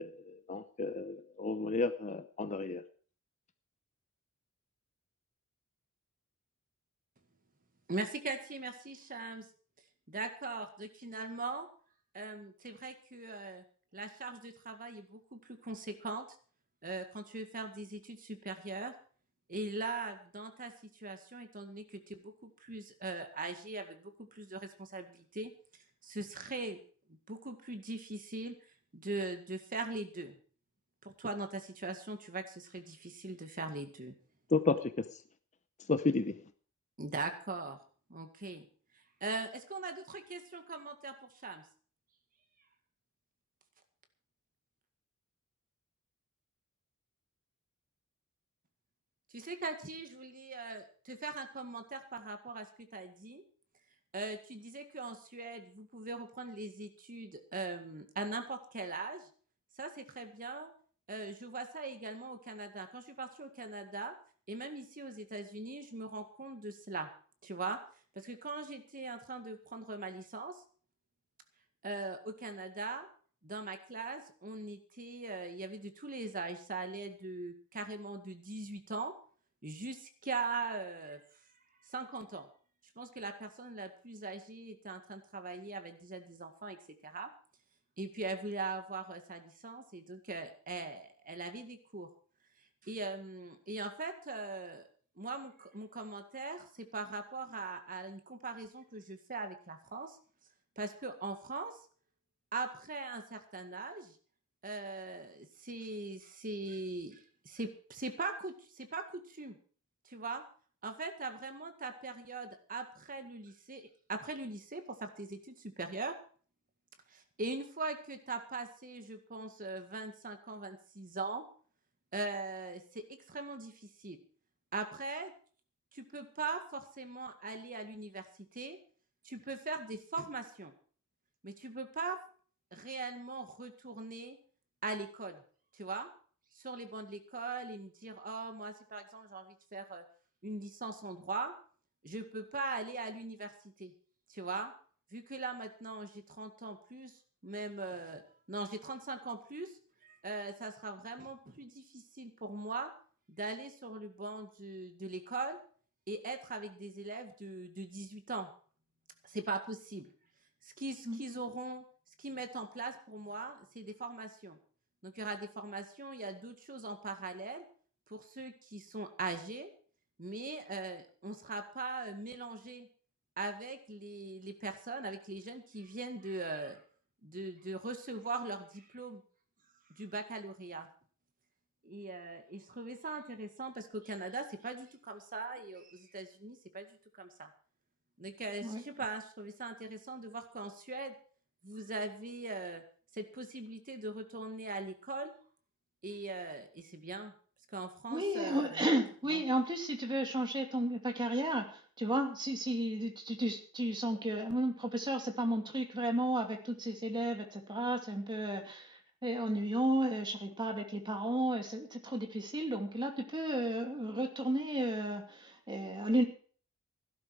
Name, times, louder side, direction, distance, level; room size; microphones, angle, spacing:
voice 1, 0.0-2.8 34.5-35.1 35.9-36.4, left 3 dB, 35° left, 0.8 m, -32 dB
voice 2, 7.9-9.5 10.1-11.7 12.1-13.6 13.9-16.2 16.8-18.9 19.5-20.7 21.0-25.5 26.0-26.8 27.3-28.5 28.9-30.4 31.0-34.1 37.0-37.8 38.1-38.7 39.2-41.6 49.3-53.4 54.1-59.2 59.8-60.7 61.1-64.1 64.5-67.1 67.4-67.8 68.2-70.5 71.8-73.1 73.4-79.1 79.6-81.2 81.9-82.5 83.0-86.8 87.0-87.3 88.0-92.1 92.8-94.8 95.2-100.2 100.8-101.7 102.5-104.1 104.6-109.6 110.1-110.4 110.8-116.1 117.1-121.4 122.1-123.0 123.3-123.7 124.0-124.2 124.7-125.3 125.9-128.3 128.5-128.8 129.3-130.7 131.4-132.2 132.7-134.4 134.8-135.4 135.7-136.1 136.6-140.0 140.4-141.5 142.0-143.5 143.8-143.9 144.3-144.7 145.1-147.1 147.4-148.2 148.5-149.7 150.0-152.9 153.3-155.6 156.1-158.5 159.2-160.1 160.8-161.8 162.2-164.6 165.0-167.6 168.1-169.7 170.2-172.9 173.4-176.8 177.2-179.2 180.0-180.9 181.8-186.9 187.2-187.5 188.2-191.1 191.6-192.8 193.1-195.3 196.0-197.3 197.7-198.8 199.3-199.4, right 3 dB, 40° right, 1.9 m, -41 dB
voice 3, 198.1-216.2, right 1 dB, 20° right, 2.6 m, -33 dB
17.0 x 11.5 x 4.8 m
head